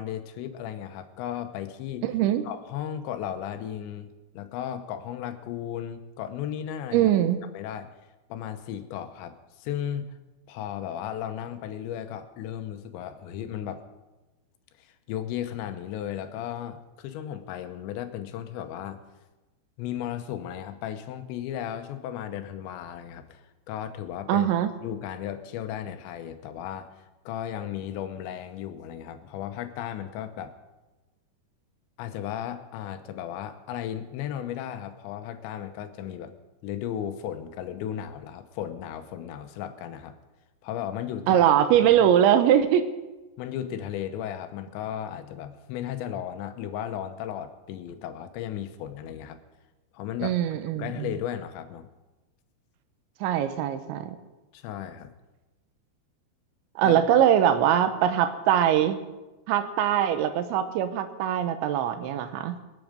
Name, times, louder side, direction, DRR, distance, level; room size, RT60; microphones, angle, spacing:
voice 1, 0.0-2.0 2.5-7.1 7.5-7.9 8.3-10.1 10.5-13.8 14.8-19.0 19.8-24.5 24.8-30.5 32.0-36.3 36.6-40.2 40.6-41.4 41.8-42.1 43.4-49.4 49.9-50.4 50.8-51.9 54.5-55.1 56.8-57.0, left 10 dB, 80° left, 8 dB, 3.1 m, -35 dB
voice 2, 2.0-2.5 6.9-7.4 24.3-24.7 41.3-42.9 50.2-51.1 53.2-54.2 56.8-59.0 59.5-62.6, right 10 dB, 85° right, 10 dB, 3.3 m, -22 dB
23.5 x 8.5 x 5.2 m, 1.1 s
omnidirectional pair, 5.2 m